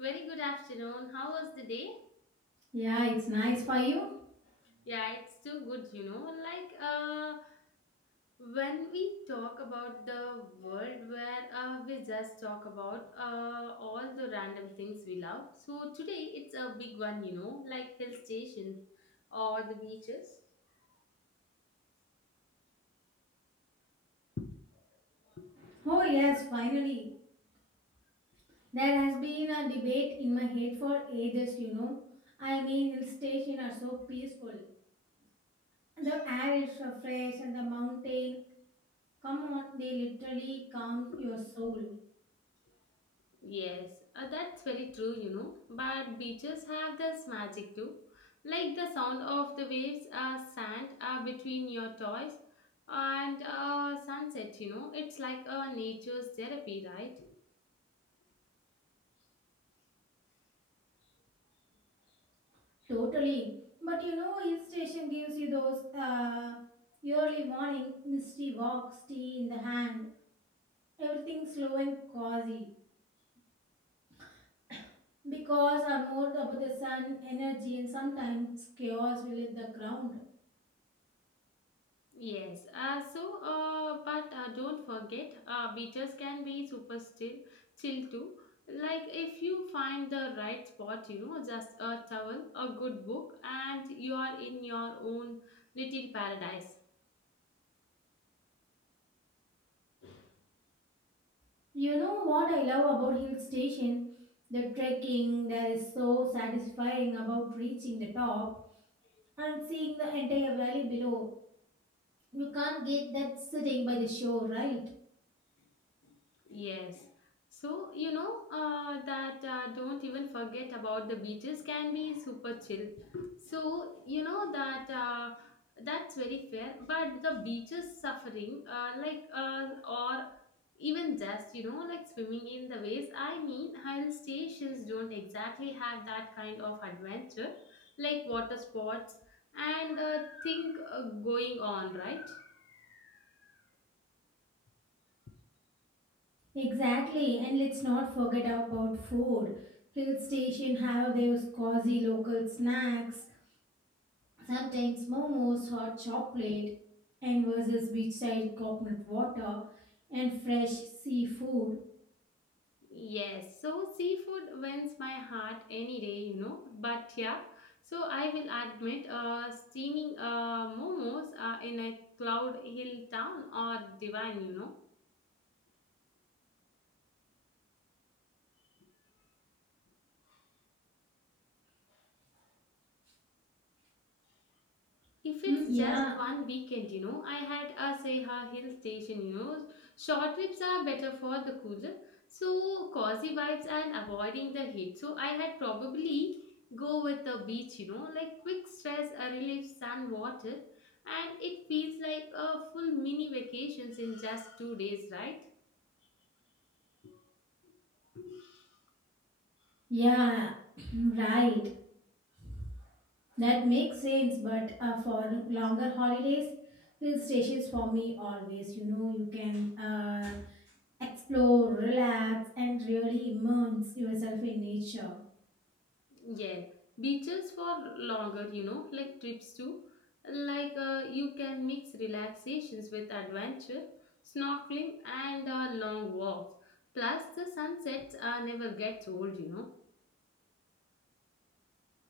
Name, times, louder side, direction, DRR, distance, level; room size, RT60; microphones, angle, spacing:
voice 1, 0.0-2.0 4.9-7.5 8.4-18.8 19.3-20.2 25.4-25.5 36.0-36.1 41.1-41.2 43.4-52.4 52.9-57.3 82.1-88.3 88.7-96.7 100.0-100.2 116.5-117.1 117.6-125.5 125.8-130.3 130.8-139.1 139.5-143.2 162.9-174.7 185.2-192.0 192.3-196.4 196.7-200.6 201.0-205.4 208.2-208.6 226.2-226.7 227.0-229.8 230.2-233.9 234.3-236.5 236.9-239.7, left 3 dB, 70° left, 3 dB, 0.5 m, -37 dB
voice 2, 2.7-4.1 25.8-27.1 28.7-31.9 32.4-34.6 36.0-38.3 39.2-41.9 62.9-63.5 63.8-66.5 67.0-68.8 69.1-70.0 71.0-72.7 74.7-74.9 75.2-78.5 78.8-80.2 101.7-104.0 104.5-108.5 109.4-111.2 112.3-114.8 146.5-149.5 149.9-153.0 154.5-156.6 157.2-159.6 160.1-161.8 185.5-186.1 209.9-210.5 210.8-211.6 213.4-216.4 217.0-220.4 221.3-225.2, left 1 dB, 20° right, -11 dB, 1.6 m, -32 dB
4.6 x 3.1 x 2.7 m, 0.69 s
head